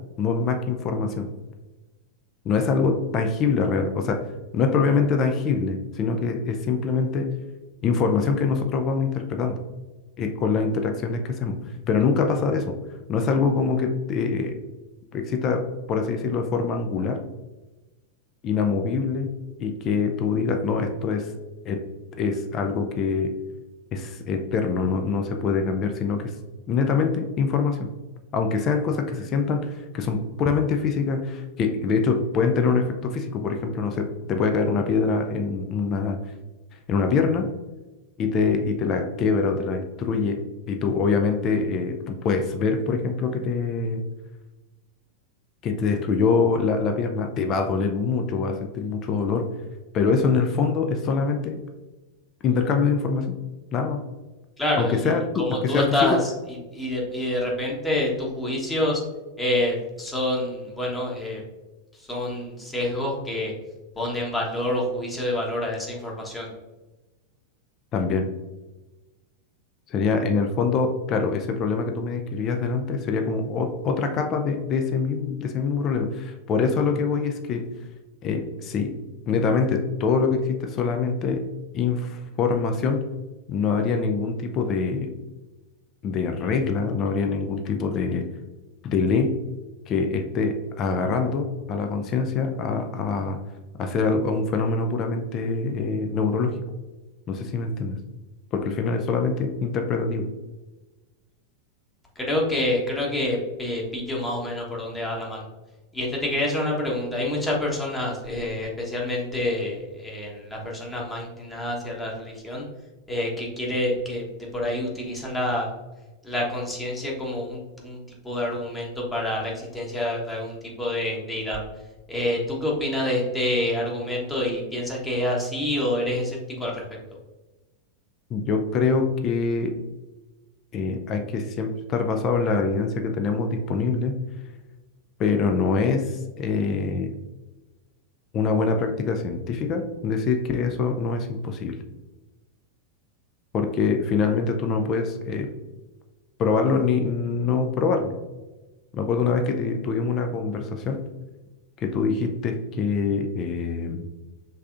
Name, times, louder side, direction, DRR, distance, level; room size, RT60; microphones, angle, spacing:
voice 1, 0.2-1.3 2.4-4.3 4.5-7.3 7.8-9.6 10.2-11.6 11.9-12.8 13.1-14.6 15.1-17.2 18.4-19.3 19.6-21.3 21.6-21.9 22.2-23.4 23.9-26.3 26.7-27.9 28.3-36.2 36.9-37.5 38.2-44.0 45.6-49.5 49.9-51.6 52.4-53.4 53.7-54.0 54.8-56.2 67.9-68.3 69.9-77.7 78.2-79.0 79.3-81.5 81.7-83.0 83.5-85.1 86.0-88.3 88.8-89.4 89.9-93.4 93.8-96.6 97.3-98.0 98.5-100.3 128.3-129.8 130.7-134.2 135.2-137.2 138.3-141.8 143.5-145.5 146.4-148.2 148.9-151.0 151.8-154.1, left 5 dB, 35° left, 6 dB, 0.5 m, -24 dB
voice 2, 54.6-56.3 56.7-59.0 59.4-61.4 62.0-63.5 63.9-66.5 102.1-105.4 105.9-112.7 113.1-114.2 114.5-115.7 116.2-118.0 118.2-121.6 122.1-126.8, left 1 dB, 10° left, -2 dB, 1.2 m, -27 dB
5.4 x 3.6 x 2.5 m, 1.1 s
figure-of-eight pair, 90°, 0 cm